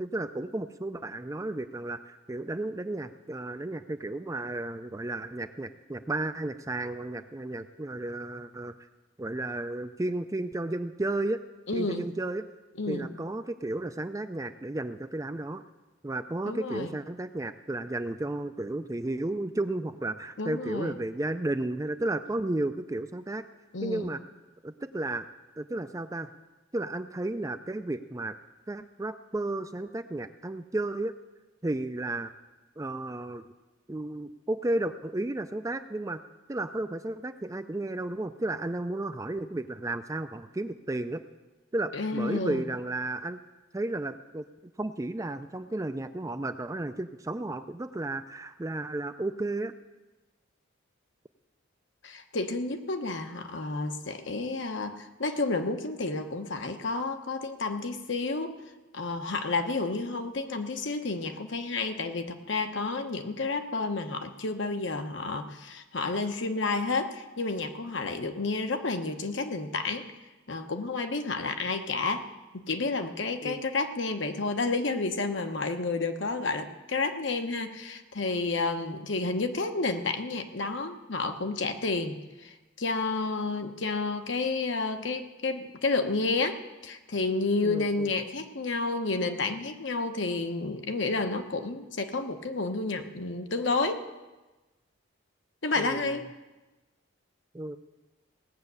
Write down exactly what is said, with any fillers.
Tức là cũng có một số bạn nói việc rằng là kiểu đánh đánh nhạc ờ, đánh nhạc theo kiểu mà ờ, gọi là nhạc nhạc nhạc ba nhạc sàn hoặc nhạc nhạc ờ, ờ, gọi là chuyên chuyên cho dân chơi á, chuyên cho dân Ừ. chơi á, thì là Ừ. có cái kiểu là sáng tác nhạc để dành cho cái đám đó, và có Đúng cái kiểu rồi. sáng tác nhạc là dành cho kiểu thị hiếu chung, hoặc là theo Đúng kiểu là rồi. về gia đình, hay là tức là có nhiều cái kiểu sáng tác. Thế nhưng Ừ. mà ờ, tức là ờ, tức là sao ta, tức là anh thấy là cái việc mà các rapper sáng tác nhạc ăn chơi á, thì là ờ, ừm, ok, đồng ý là sáng tác, nhưng mà tức là không phải sáng tác thì ai cũng nghe đâu, đúng không? Tức là anh đang muốn hỏi về cái việc là làm sao họ kiếm được tiền á. Tức là bởi vì À. rằng là anh thấy rằng là không chỉ là trong cái lời nhạc của họ, mà rõ ràng là trên cuộc sống của họ cũng rất là là là ok á. Thì thứ nhất đó là họ sẽ ờ, nói chung là muốn kiếm tiền là cũng phải có có tiếng tăm tí xíu. Ờ, hoặc là ví dụ như không tiếng tăm tí xíu thì nhạc cũng phải hay, tại vì thật ra có những cái rapper mà họ chưa bao giờ họ họ lên stream live hết, nhưng mà nhạc của họ lại được nghe rất là nhiều trên các nền tảng. Ờ, cũng không ai biết họ là ai cả, chỉ biết là một cái cái Ừ. cái rap name vậy thôi. Đó là lý do vì sao mà mọi người đều có gọi là cái rap name ha. Thì ờ, thì hình như các nền tảng nhạc đó họ cũng trả tiền cho cho cái ờ, cái cái cái lượt nghe á. Thì nhiều Ừ. nền Ừ. nhạc khác nhau, nhiều nền tảng khác nhau, thì em nghĩ là nó cũng sẽ có một cái nguồn thu nhập ừ, tương đối, nếu bài đó Ừ. hay. Ừ.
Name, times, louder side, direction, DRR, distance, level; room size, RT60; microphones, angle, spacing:
voice 1, 0.0-8.7 9.2-11.4 11.7-12.5 12.9-15.6 16.0-23.4 23.8-24.2 24.6-25.3 25.6-26.3 26.7-28.4 28.7-31.1 31.6-32.3 32.8-33.4 33.9-36.2 36.5-41.2 41.7-43.4 43.7-44.5 44.8-49.7 73.4-73.6 87.6-88.1 95.8-96.1 97.5-97.8, right 2 dB, 15° right, 10 dB, 0.4 m, -33 dB
voice 2, 11.7-12.1 12.8-13.1 16.4-17.0 20.4-21.0 23.7-24.1 41.9-42.7 52.0-58.6 58.9-70.1 70.5-72.3 72.5-94.1 95.6-96.3, left 3 dB, 65° left, 7 dB, 1.0 m, -30 dB
18.0 x 6.5 x 8.2 m, 1.1 s
head